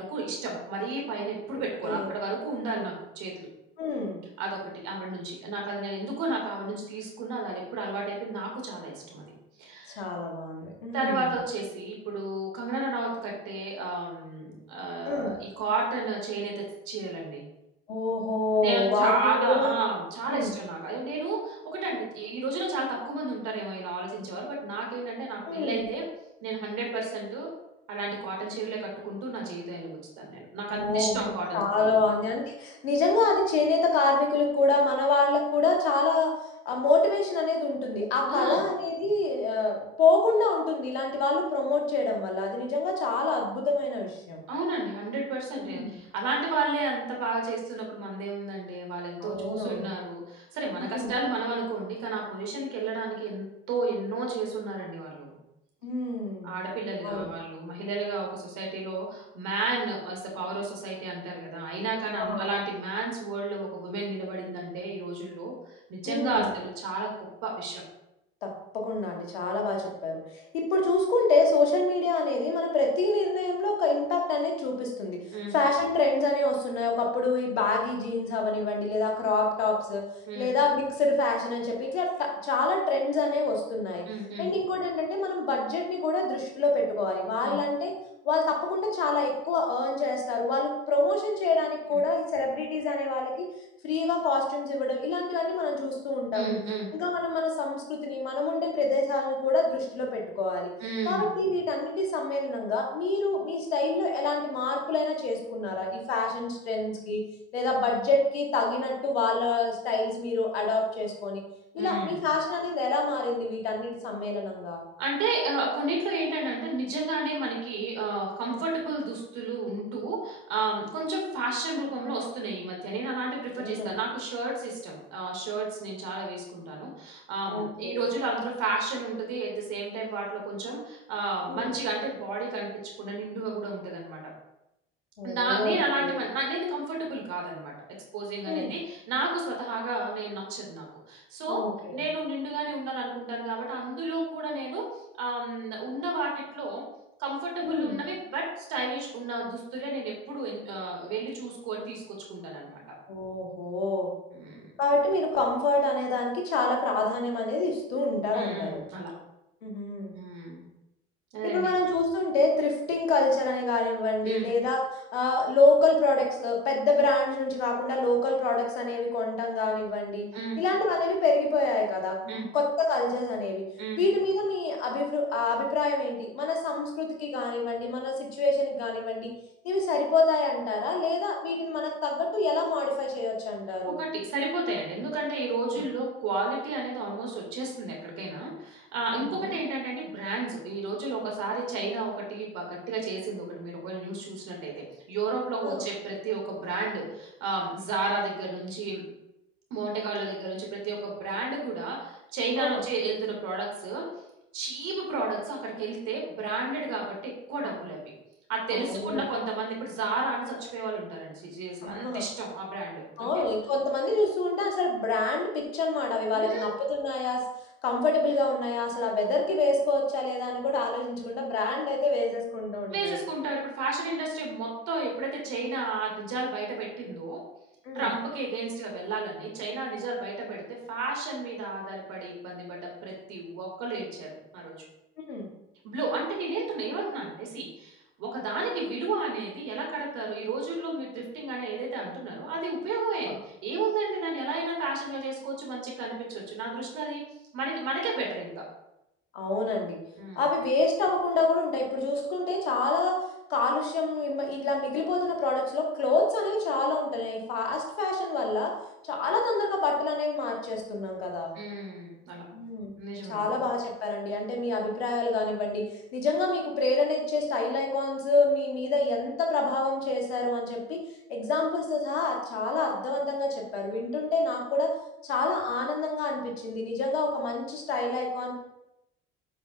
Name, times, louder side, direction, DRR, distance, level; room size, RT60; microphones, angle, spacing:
voice 1, 0.0-3.5 4.4-9.2 9.6-10.0 10.9-17.5 18.6-26.0 26.4-27.5 27.9-31.9 38.2-38.6 44.5-55.4 56.4-67.8 75.3-75.5 80.3-80.5 84.1-84.5 87.4-87.6 91.9-92.0 96.3-96.9 100.8-101.3 111.8-112.1 115.0-132.7 133.0-134.2 135.2-137.7 138.1-141.6 141.9-144.8 145.2-146.8 147.2-152.0 152.3-152.8 154.3-154.7 158.3-159.1 160.1-160.6 161.3-161.7 164.2-164.5 170.3-170.6 172.3-172.4 173.8-174.0 183.9-199.0 199.7-204.1 204.5-208.0 208.5-213.4 216.3-216.7 222.9-227.4 227.9-230.6 230.9-234.3 234.5-234.7 235.8-247.2 247.5-248.6 250.2-250.4 261.5-262.4 263.0-263.5, right 3 dB, 65° right, 0 dB, 2.3 m, -32 dB
voice 2, 1.5-2.1 3.8-4.2 10.0-11.2 15.0-15.4 17.9-19.7 20.3-20.5 25.5-25.9 30.7-36.4 36.6-44.4 45.5-45.9 49.2-49.9 50.7-51.1 55.8-56.5 57.0-57.3 62.1-62.5 66.0-66.5 68.4-70.2 70.5-80.0 80.3-84.1 84.4-87.9 88.2-93.5 93.8-96.6 96.9-100.7 101.0-107.2 107.5-111.4 111.7-114.8 118.5-118.6 123.5-124.0 127.5-128.1 131.5-131.7 135.2-136.2 138.5-138.7 141.5-142.0 147.6-148.0 153.1-154.1 154.8-158.8 159.6-160.1 161.4-170.3 170.6-173.7 174.0-179.3 179.6-184.0 185.7-185.8 189.1-189.6 195.6-195.8 202.6-202.8 208.7-209.2 211.8-212.2 213.2-217.4 217.8-223.2 227.8-228.1 235.3-235.5 243.3-243.4 249.3-250.0 250.4-253.2 253.5-258.7 259.0-261.5 262.5-262.9 263.2-271.0 271.3-274.9 275.2-278.5, left 3 dB, 85° left, 2 dB, 1.4 m, -27 dB
10.5 x 5.7 x 2.5 m, 0.86 s
hypercardioid pair, 55°, 31 cm